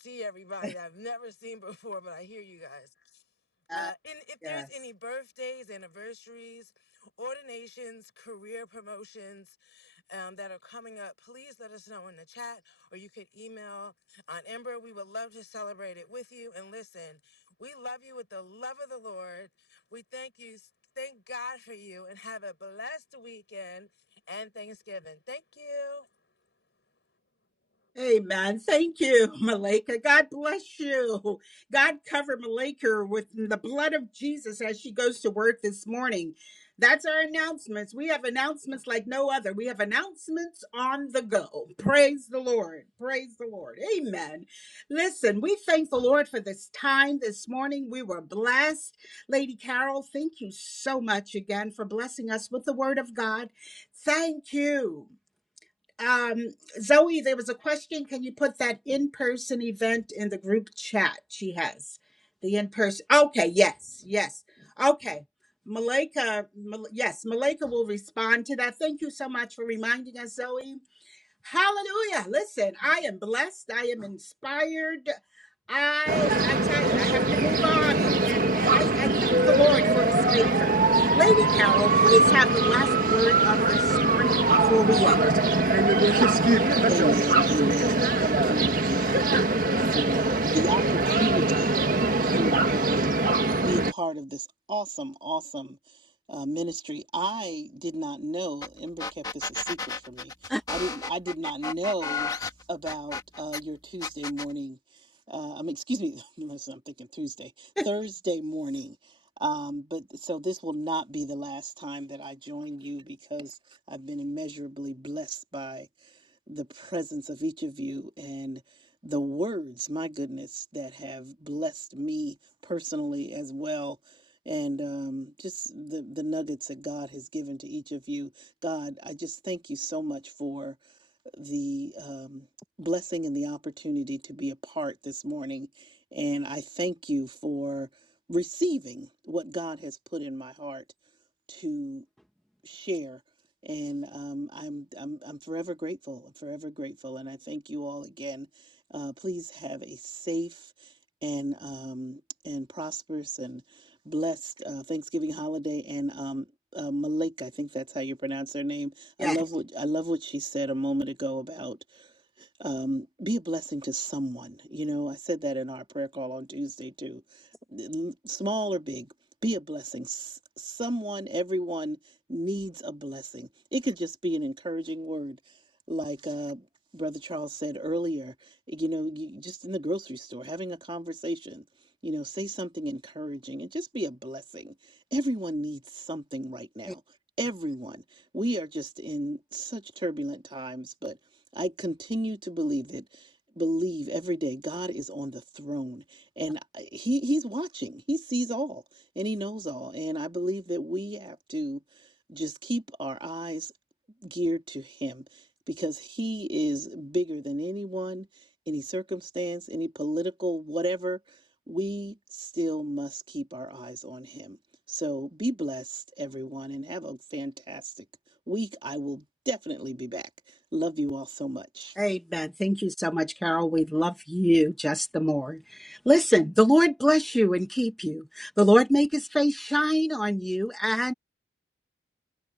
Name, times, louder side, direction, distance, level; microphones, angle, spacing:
voice 1, 0.0-2.9 3.7-6.7 7.0-20.7 21.0-23.9 24.3-26.1, left 2 dB, 75° left, 7.0 m, -41 dB
voice 2, 28.0-55.0 56.0-61.7 62.4-64.3 64.8-65.2 65.7-70.8 71.4-75.2 75.7-85.2 100.5-100.6 107.8-107.9 159.2-159.4 186.9-187.0 222.0-231.1, equal, ahead, 1.1 m, -26 dB
sound 1, 76.1-93.9, right 2 dB, 50° right, 1.8 m, -22 dB
voice 3, 86.1-89.3 89.8-91.8 92.2-93.2 93.6-96.0 96.3-102.3 102.7-104.8 105.3-109.1 109.4-113.6 113.9-116.2 116.5-118.6 119.0-122.4 122.6-130.8 131.3-132.5 132.8-137.9 138.3-140.8 141.5-142.0 142.6-143.2 143.6-148.5 148.9-150.9 151.2-156.5 156.7-162.1 162.4-169.1 169.4-172.0 172.3-175.4 175.9-176.6 176.9-181.6 182.0-187.0 187.4-191.2 191.5-193.3 193.6-198.8 199.1-203.7 204.2-211.4 211.7-214.6 214.9-218.1 218.5-222.0, right 1 dB, 30° right, 2.8 m, -33 dB
sound 2, 98.6-98.7 99.0-103.6 104.0-104.5, left 4 dB, 20° left, 1.6 m, -33 dB
head